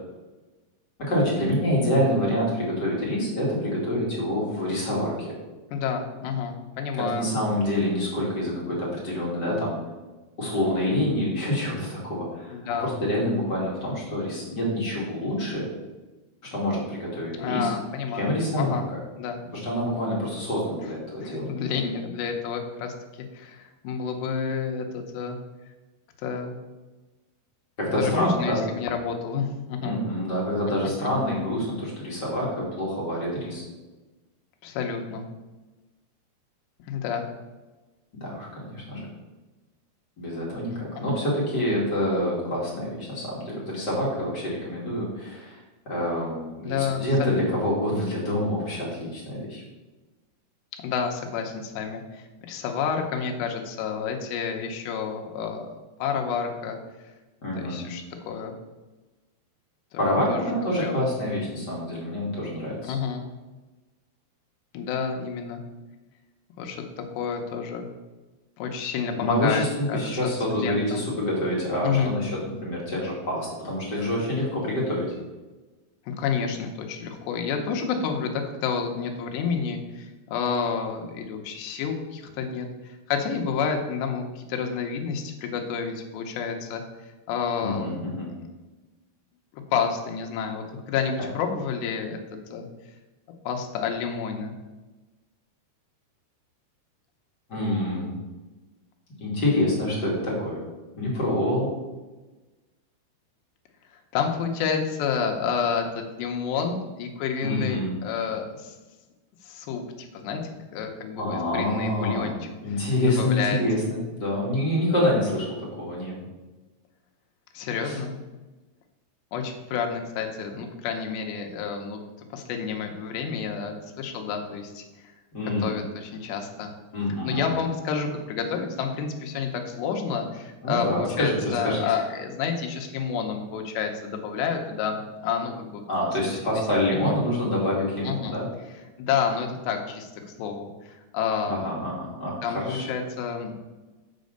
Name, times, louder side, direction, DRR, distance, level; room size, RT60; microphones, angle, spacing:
voice 1, 1.0-5.3 7.1-9.8 10.4-12.5 12.8-15.7 16.5-17.7 18.1-18.8 19.5-21.4 27.8-28.6 29.8-33.6 38.2-39.0 40.2-45.6 45.9-49.6 57.4-57.8 60.0-63.0 69.2-72.3 72.6-75.1 87.6-88.3 97.5-98.1 99.2-100.6 101.0-101.7 107.4-108.0 111.2-112.3 112.6-116.2 117.8-117.9 125.3-125.7 126.9-127.4 130.6-131.8 135.9-138.4 141.5-142.8, left 1 dB, 30° left, -5 dB, 2.3 m, -26 dB
voice 2, 5.7-7.3 12.5-12.9 17.4-18.8 19.2-19.4 21.2-22.9 23.3-25.4 26.2-26.6 27.9-30.0 34.6-35.2 36.9-37.2 46.6-47.6 50.8-55.7 56.0-56.8 57.6-58.5 59.9-60.4 60.8-61.0 62.8-63.2 64.7-65.6 66.6-67.9 68.6-71.0 71.8-72.1 76.1-86.8 87.3-88.1 89.5-92.2 92.5-92.7 93.5-94.5 103.9-108.7 109.5-110.4 110.7-113.6 117.5-118.1 119.3-122.0 122.3-125.1 125.6-126.7 127.2-135.8 136.2-136.3 136.9-137.3 138.0-138.3 139.0-140.1 140.4-141.6 142.4-143.5, left 6 dB, 85° left, 4 dB, 3.2 m, -29 dB
7.5 x 5.2 x 6.5 m, 1.2 s
omnidirectional pair, 4.8 m